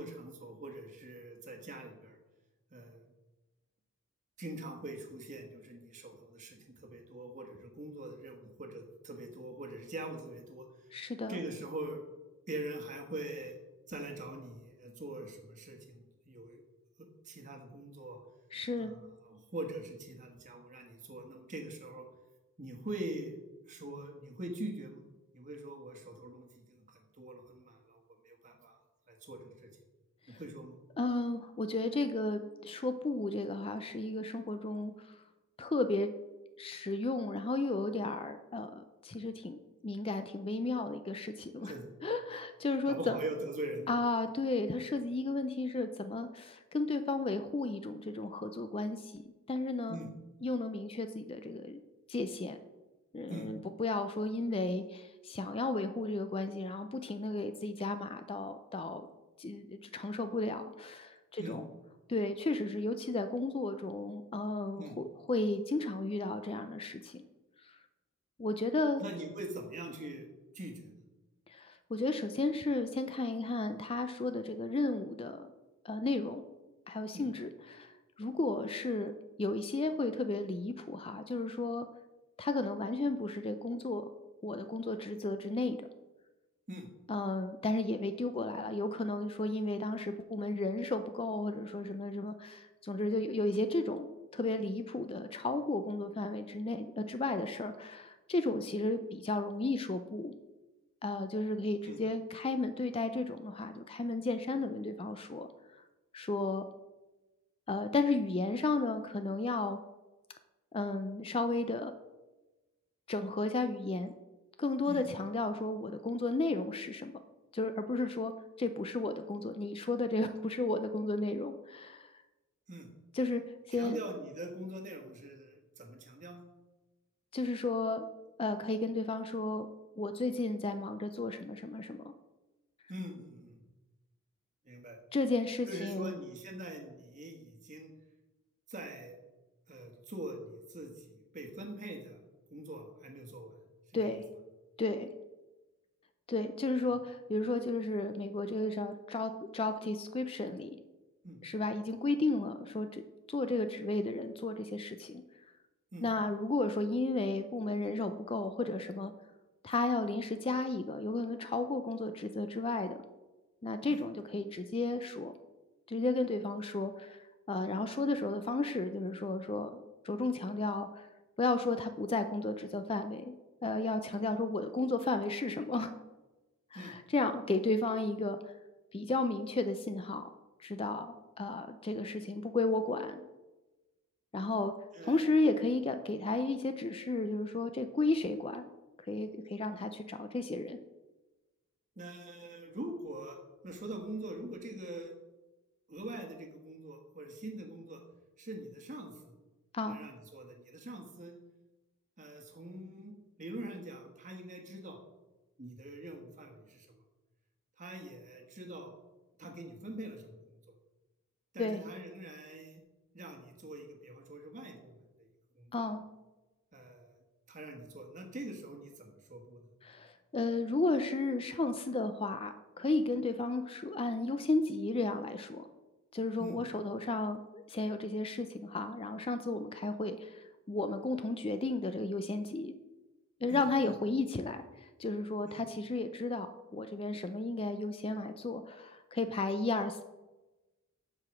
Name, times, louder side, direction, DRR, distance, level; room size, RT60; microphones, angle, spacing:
voice 1, 0.0-2.2 2.7-3.1 4.4-10.7 11.3-12.0 12.5-13.5 13.9-16.6 17.0-18.2 18.8-22.1 22.6-23.4 23.7-25.0 25.3-28.8 29.1-29.7 30.3-30.7 41.6-41.9 42.9-43.9 49.9-50.1 53.3-53.5 61.4-61.6 64.8-65.0 69.0-70.3 70.5-71.0 77.1-77.3 86.7-86.9 101.8-102.0 114.9-115.1 122.7-122.9 123.7-126.4 132.9-133.6 134.6-135.0 135.6-137.9 138.7-139.2 139.7-142.2 142.5-143.6 144.0-144.1 146.9-147.0 151.2-151.4 155.9-156.1 163.9-164.1 176.7-177.0 184.9-185.2 192.0-193.4 193.6-195.1 195.9-198.0 198.4-199.4 199.9-201.4 202.2-203.1 203.4-205.0 205.6-207.0 207.8-208.9 209.4-210.6 211.5-212.8 213.1-215.3 215.6-215.7 216.7-217.2 217.5-219.7 226.4-226.6 233.5-233.6 235.4-235.6, right 1 dB, 35° right, 3 dB, 1.3 m, -44 dB
voice 2, 10.9-11.4 18.5-18.9 30.3-30.4 31.0-35.2 35.6-36.1 36.6-41.7 42.0-43.2 43.9-49.2 49.5-50.0 50.4-51.8 52.1-52.6 53.1-59.0 59.4-61.6 62.1-67.2 67.6-67.8 68.4-69.0 71.5-75.5 75.8-76.4 76.9-79.1 79.4-81.9 82.4-84.0 84.4-85.9 87.1-100.3 101.0-105.5 106.1-106.6 107.7-109.8 110.7-111.9 113.1-114.1 114.6-117.1 117.5-118.3 118.6-122.2 123.1-123.4 123.7-124.0 127.3-128.1 128.4-129.7 130.0-132.1 135.1-136.1 143.9-144.2 144.8-145.1 146.3-150.8 151.4-153.0 153.3-155.2 156.0-159.1 159.6-163.0 163.6-165.3 165.9-171.1 171.4-173.3 173.6-175.9 176.7-178.4 178.9-180.3 180.6-183.2 184.3-184.7 185.0-188.6 189.1-190.8 199.7-200.0 211.6-211.8 215.7-216.0 219.8-225.7 226.1-232.8 233.4-240.0, left 2 dB, 25° left, 10 dB, 0.4 m, -34 dB
7.7 x 4.9 x 7.0 m, 1.1 s
head